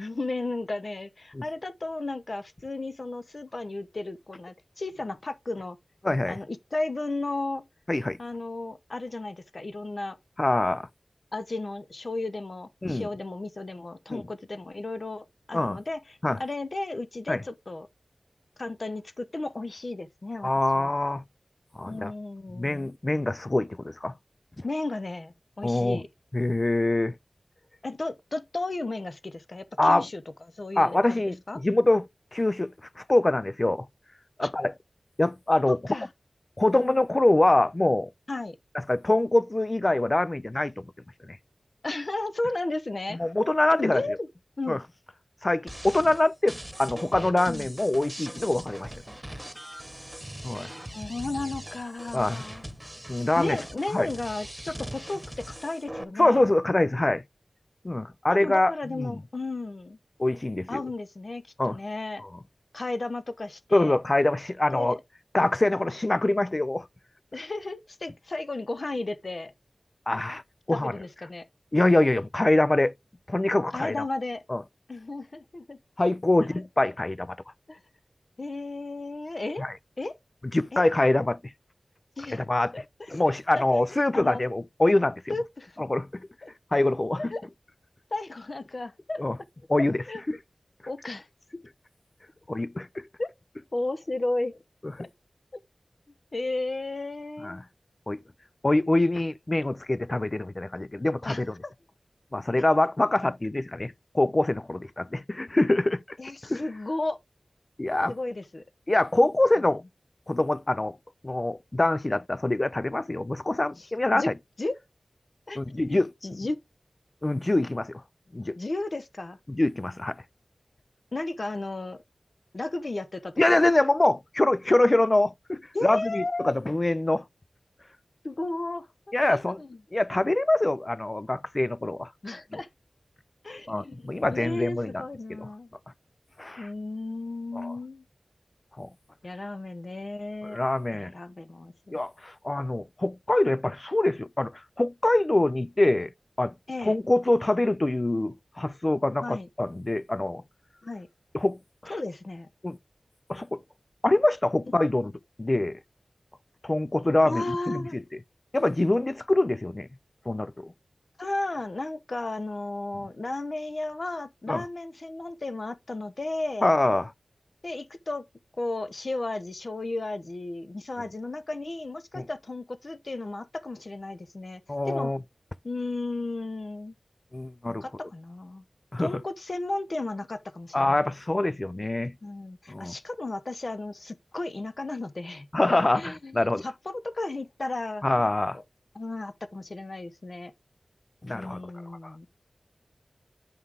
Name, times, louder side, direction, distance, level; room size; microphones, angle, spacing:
voice 1, 0.0-5.8 6.3-7.6 8.2-10.2 11.3-17.9 18.6-20.5 20.7-20.9 21.9-22.9 24.6-26.1 27.8-30.2 30.5-31.2 31.5-31.6 34.4-34.5 35.7-36.1 38.3-38.6 41.8-43.2 43.8-44.3 44.6-44.8 47.5-47.7 50.9-52.7 53.4-56.4 58.3-60.0 60.7-62.2 62.7-64.0 64.7-65.0 67.3-69.5 70.7-71.4 73.7-74.4 74.9-75.8 77.7-77.8 78.4-79.7 80.0-80.1 80.7-80.8 82.2-82.4 82.7-83.7 84.1-84.4 85.3-85.8 86.4-86.5 87.2-87.5 88.1-89.2 89.8-90.2 90.9-91.3 93.2-93.3 93.7-94.6 95.0-95.1 96.3-97.6 101.2-101.7 106.2-107.2 108.1-108.6 109.6-109.7 113.8-114.3 114.6-114.7 115.5-116.6 118.6-119.4 121.1-122.0 122.5-123.6 125.7-126.5 128.2-129.8 132.2-132.7 133.4-135.7 136.6-138.1 139.2-140.6 140.9-142.0 146.7-147.0 149.2-149.5 150.8-151.1 151.9-152.5 157.2-157.9 161.2-166.7 167.6-168.3 168.6-174.6 174.9-175.1 175.6-176.9 177.8-178.6 179.0-181.0 182.2-188.3 188.9-190.5 191.3-192.3, left 2 dB, 55° left, 0.8 m, -34 dB
voice 2, 6.0-6.4 7.9-8.2 10.4-10.9 12.8-13.1 14.1-14.2 15.5-15.8 16.2-16.4 17.3-17.4 20.4-21.2 21.8-22.1 22.5-24.1 24.6-24.7 25.6-26.0 26.3-27.1 29.8-30.1 30.8-32.1 32.3-33.9 34.4-34.7 35.2-35.8 36.6-38.1 38.9-40.9 41.3-41.4 43.1-44.0 44.7-44.8 45.4-48.9 50.4-50.7 52.1-52.4 53.1-53.6 53.9-54.1 56.2-57.2 57.8-59.2 60.2-60.8 61.6-61.8 62.2-62.3 63.7-65.0 65.3-66.9 70.1-70.4 70.7-71.0 71.7-72.9 73.3-74.0 74.5-74.6 76.0-77.4 79.6-79.7 80.5-81.4 82.3-82.7 83.1-85.3 85.8-86.3 86.7-87.3 89.2-89.4 89.7-90.4 92.5-93.0 97.4-97.6 98.1-98.2 98.6-101.6 102.3-106.2 106.5-106.6 107.8-108.1 108.9-109.8 110.3-111.0 111.2-114.3 115.6-116.1 117.2-118.0 118.3-118.6 119.5-120.2 123.4-127.2 129.1-129.6 129.9-132.1 133.7-135.0 136.4-136.7 137.5-137.7 138.8-138.9 140.4-141.1 141.9-146.1 146.4-146.5 146.8-150.4 151.3-152.0 152.6-152.8 153.3-153.6 154.0-155.1 155.4-155.8 156.6-158.2 158.5-159.9 160.3-160.7 164.5-164.6 166.6-167.1 172.1-172.3 174.7-175.2 177.3-177.9 178.9-179.1 180.7-182.1 182.7-183.0 185.5-186.0 186.3-186.6 188.0-188.6 191.2-191.6 192.0-192.1, left 2 dB, 35° left, 0.4 m, -24 dB
sound 1, 45.7-56.0, equal, 10° right, 1.3 m, -41 dB
9.7 x 5.6 x 3.5 m
wide cardioid pair, 70°, 0 cm